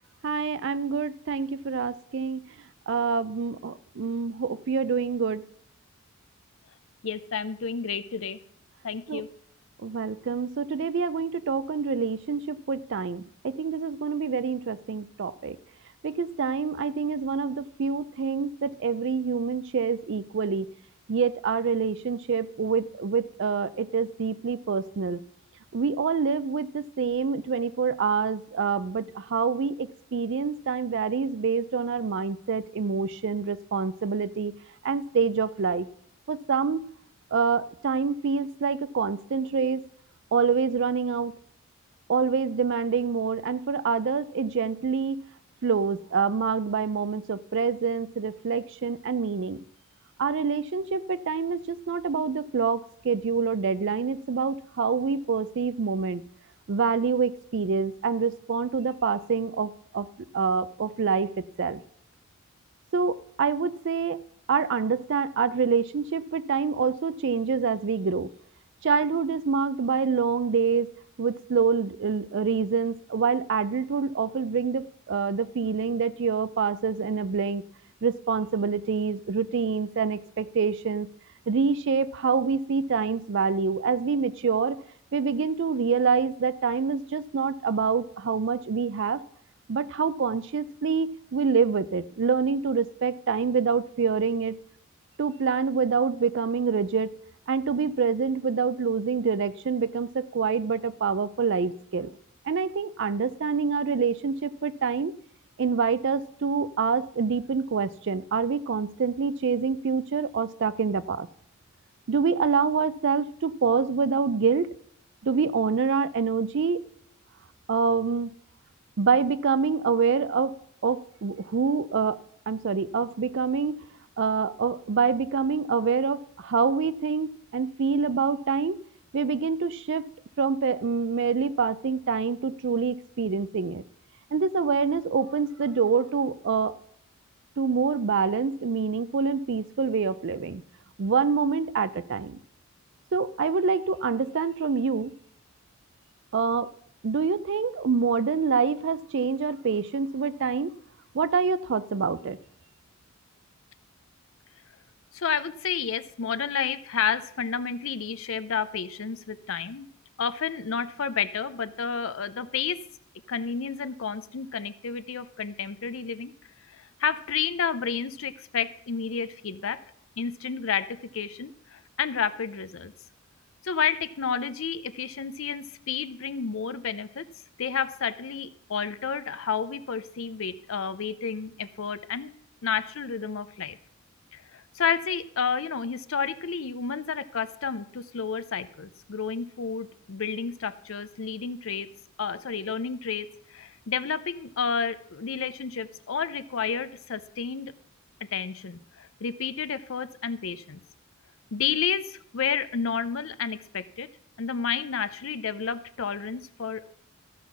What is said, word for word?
Hi, I'm good. Thank you for asking. Um, um, hope you're doing good. Yes, I'm doing great today. Thank you. So, welcome. So, today we are going to talk on relationship with time. I think this is going to be very interesting topic because time, I think, is one of the few things that every human shares equally. Yet, our relationship with with uh, it is deeply personal. We all live with the same twenty-four hours, uh, but how we experience time varies based on our mindset, emotion, responsibility, and stage of life. For some, uh, time feels like a constant race, always running out, always demanding more, and for others, it gently flows, uh, marked by moments of presence, reflection, and meaning. Our relationship with time is just not about the clock, schedule, or deadline, it's about how we perceive moment, value experience, and respond to the passing of, of, uh, of life itself. So I would say our understand our relationship with time also changes as we grow. Childhood is marked by long days with slow uh, reasons, while adulthood often bring the uh, the feeling that year passes in a blink. Responsibilities, routines, and expectations reshape how we see time's value. As we mature, we begin to realize that time is just not about how much we have, but how consciously we live with it, learning to respect time without fearing it, to plan without becoming rigid, and to be present without losing direction becomes a quiet but a powerful life skill. And I think understanding our relationship with time invite us to ask a deepened question: are we constantly chasing future or stuck in the past? Do we allow ourselves to pause without guilt? Do we honor our energy um, by becoming aware of of who uh, I'm sorry of becoming uh, of, by becoming aware of how we think and feel about time, we begin to shift from pa- merely passing time to truly experiencing it. And this awareness opens the door to uh, to more balanced, meaningful, and peaceful way of living, one moment at a time. So I would like to understand from you, uh, do you think modern life has changed our patience with time? What are your thoughts about it? So, I would say yes, modern life has fundamentally reshaped our patience with time. Often not for better, but the uh, the pace, convenience, and constant connectivity of contemporary living have trained our brains to expect immediate feedback, instant gratification, and rapid results. So, while technology, efficiency, and speed bring more benefits, they have subtly altered how we perceive wait, uh, waiting, effort, and natural rhythm of life. So I'll say, uh, you know, historically humans are accustomed to slower cycles, growing food, building structures, leading traits, uh, sorry, learning traits, developing uh, relationships, all required sustained attention, repeated efforts, and patience. Delays were normal and expected, and the mind naturally developed tolerance for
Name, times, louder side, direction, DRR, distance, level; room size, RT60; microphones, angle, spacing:
voice 1, 0.2-2.4 2.9-5.5 9.1-9.2 9.8-15.6 16.0-20.7 21.1-25.2 25.7-34.5 34.8-35.9 36.3-36.8 37.3-39.8 40.3-41.4 42.1-45.2 45.6-49.6 50.2-56.2 56.7-60.1 60.3-61.8 62.9-64.2 64.5-68.3 68.8-70.9 71.2-77.6 78.0-81.1 81.5-84.8 85.1-89.2 89.7-94.6 95.2-97.1 97.5-102.1 102.4-105.1 105.6-111.3 112.1-114.7 115.2-116.8 117.7-118.3 119.0-120.5 120.8-122.2 122.5-123.8 124.2-128.8 129.1-130.0 130.4-133.8 134.3-136.7 137.6-140.6 141.0-142.4 143.1-145.1 146.3-146.7 147.0-150.7 151.1-152.4, right 5 dB, 60° right, 17 dB, 0.4 m, -26 dB
voice 2, 7.0-8.4 8.8-9.3 155.1-159.9 160.2-162.8 163.3-166.3 166.7-169.8 170.2-172.9 173.6-177.2 177.6-182.3 182.6-183.8 184.3-191.9 192.2-197.7 198.3-200.8 201.5-204.1 204.4-206.9, left 6 dB, 75° left, 15 dB, 0.6 m, -30 dB
14.5 x 5.6 x 6.0 m, 0.69 s
head